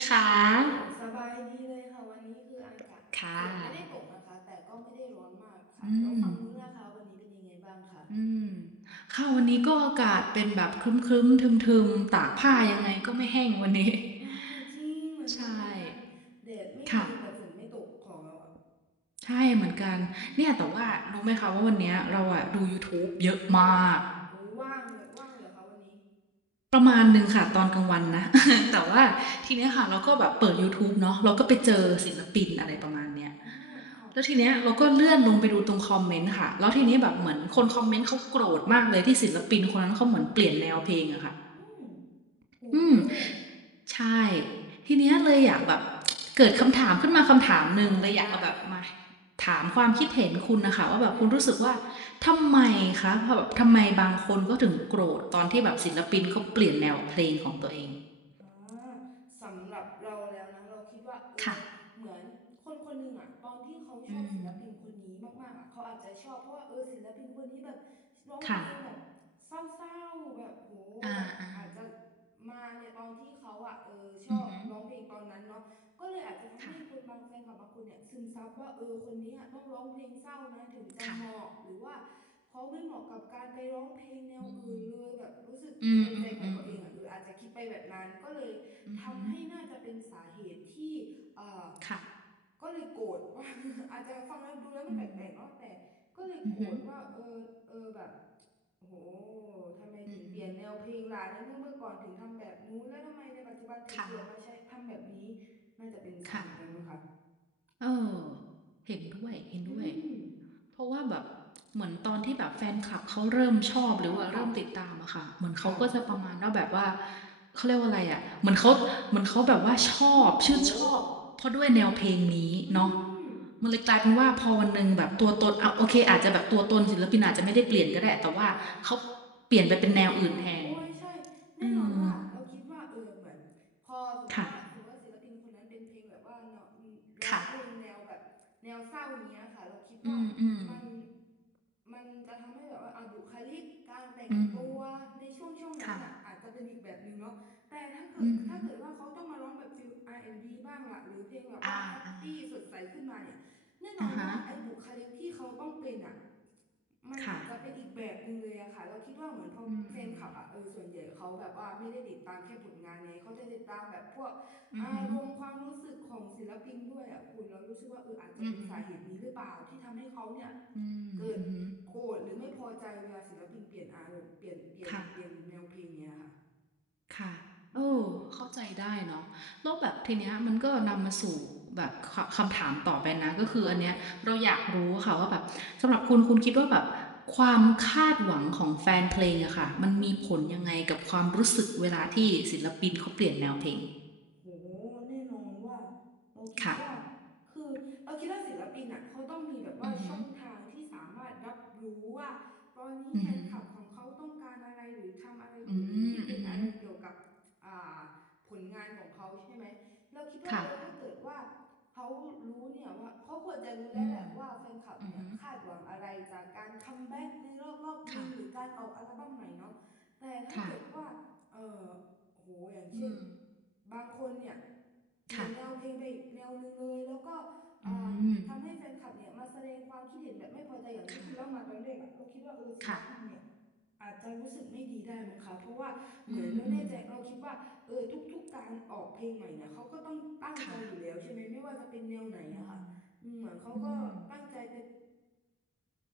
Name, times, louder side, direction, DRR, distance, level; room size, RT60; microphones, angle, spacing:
voice 1, 0.0-0.7 3.1-3.7 5.8-6.4 8.1-14.0 14.3-14.6 15.4-15.9 16.9-17.1 19.2-24.0 26.7-33.8 34.1-41.3 42.7-43.3 43.9-44.4 44.8-48.9 49.4-58.0 61.4-61.6 64.1-64.5 68.4-68.7 71.0-71.5 74.3-74.4 81.0-81.1 84.4-84.7 85.8-86.6 88.9-89.3 91.8-92.0 94.9-95.0 96.4-96.8 100.1-100.3 103.9-104.0 106.3-106.5 107.8-108.4 108.9-109.9 110.8-111.2 111.7-121.0 121.4-122.9 123.6-129.0 129.5-130.7 131.6-132.1 134.3-134.5 137.2-137.5 140.0-140.8 144.3-144.6 145.8-146.0 148.2-148.7 151.6-151.9 154.0-154.4 157.2-157.5 159.7-159.9 164.7-165.2 168.4-168.8 170.8-171.2 171.5-171.6 174.9-175.0 177.1-177.4 177.7-193.9 196.6-196.8 199.8-200.1 203.1-203.6 205.7-206.7 210.5-210.7 214.0-214.2 215.0-215.4 220.6-220.7 222.9-223.1 225.3-225.5 227.8-228.4 232.8-233.0 236.3-236.8 242.5-242.9 243.8-244.1, right 2 dB, 50° right, 4 dB, 1.7 m, -26 dB
voice 2, 0.6-8.1 12.4-12.9 14.2-18.5 20.2-20.7 23.5-23.8 24.3-26.0 27.7-28.3 28.8-29.7 31.5-31.7 33.3-34.2 37.2-37.9 41.5-42.0 42.6-43.3 47.6-48.8 51.1-51.4 58.4-61.6 62.0-69.0 69.4-71.9 72.4-91.8 92.6-95.8 96.1-98.1 98.8-105.5 105.8-107.0 109.6-110.4 113.6-114.5 115.6-115.8 120.1-121.1 122.6-123.5 128.4-128.8 129.8-133.4 133.8-138.2 138.6-140.3 140.6-141.1 141.9-156.1 157.0-170.5 171.2-171.4 171.9-176.3 177.7-178.2 183.6-184.2 190.0-190.3 194.4-195.9 196.3-197.0 197.5-207.1 207.6-211.5 211.9-221.2 221.5-222.0 222.4-223.2 223.8-224.6 225.3-228.2 228.4-233.4 234.0-244.8, equal, 10° right, -3 dB, 7.9 m, -45 dB
28.0 x 22.5 x 6.7 m, 1.2 s
head